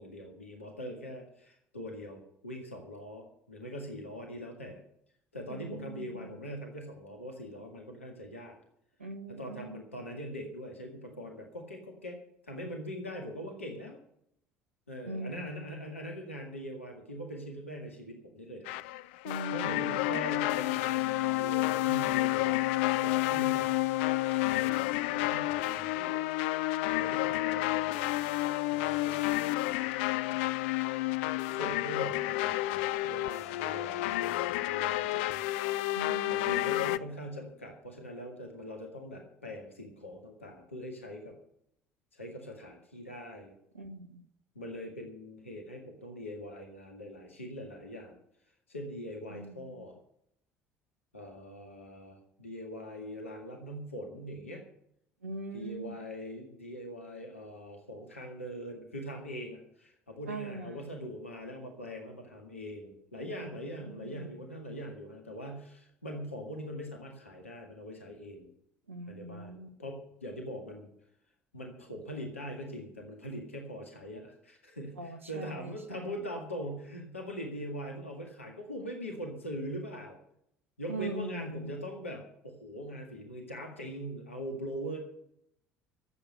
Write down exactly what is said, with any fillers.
อย่างเดียวมีมอเตอร์แค่ตัวเดียววิ่งสองล้อหรือไม่ก็สี่ล้ออันนี้แล้วแต่แต่ตอนที่ผมทำ ดี ไอ วาย ผมน่าจะทำแค่สองล้อเพราะว่าสี่ล้อมันค่อนข้างจะยากแล้วตอนทำมันตอนนั้นยังเด็กด้วยใช้อุปกรณ์แบบก็เก๊กก็เก๊กทำให้มันวิ่งได้ผมก็ว่าเก่งแล้วเอออันนั้นอันนั้นอันนั้นคืองาน ดี ไอ วาย ผมคิดว่าเป็นชิ้นแรกในชีวิตผมนี่เลยสิ่งของต่างๆเพื่อให้ใช้กับใช้กับสถานที่ได้มันเลยเป็นเหตุให้ผมต้อง ดี ไอ วาย งานหลายๆชิ้นหลายๆอย่างเช่น ดี ไอ วาย ท่อเอ่อ ดี ไอ วาย รางรับน้ำฝนอย่างเงี้ย ดี ไอ วาย ดี ไอ วาย เอ่อของทางเดินคือทำเองอ่ะเอาพูดง่ายๆเอาวัสดุมาแล้วมาแปลงแล้วมาทำเองหลายอย่างหลายอย่างหลายอย่างอยู่ว่านั่นหลายอย่างอยู่นะแต่ว่ามันของพวกนี้มันไม่สามารถขายได้มันเอาไว้ใช้เองภายในบ้านเพราะอย่างที่บอกมันมันผมผลิตได้ก็จริงแต่มันผลิตแค่พอใช้อ่ะจะถามถ้าพูดตามตรงถ้าผลิต ดี ไอ วาย เอาไปขายก็คงไม่มีคนซื้อหรือเปล่ายกเว้นว่างานผมจะต้องแบบโอ้โหงานฝีมือจ้าบจริงเอาโบรเวอร์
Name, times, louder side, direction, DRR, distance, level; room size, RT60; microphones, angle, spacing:
voice 1, 0.0-4.8 5.3-8.6 9.3-12.2 12.4-14.0 14.9-18.8 19.5-22.7 23.0-23.7 24.4-26.2 27.0-29.5 31.5-35.5 36.3-41.3 42.1-43.5 44.6-48.2 48.7-50.0 51.1-54.6 55.5-68.5 69.1-70.9 71.5-80.2 80.8-85.0, equal, 85° left, 2 dB, 1.8 m, -42 dB
voice 2, 5.5-6.4 9.0-9.8 15.0-15.7 19.2-20.0 35.9-37.0 43.7-44.2 49.3-49.9 55.2-55.9 60.3-60.8 63.4-63.5 63.8-64.3 68.9-69.7 75.0-76.2 80.9-81.7, right 3 dB, 85° right, 7 dB, 1.3 m, -41 dB
sound 1, 18.7-37.0, left 17 dB, 65° left, 0.4 m, -30 dB
14.5 x 7.9 x 6.6 m, 0.73 s
figure-of-eight pair, 60°, 7 cm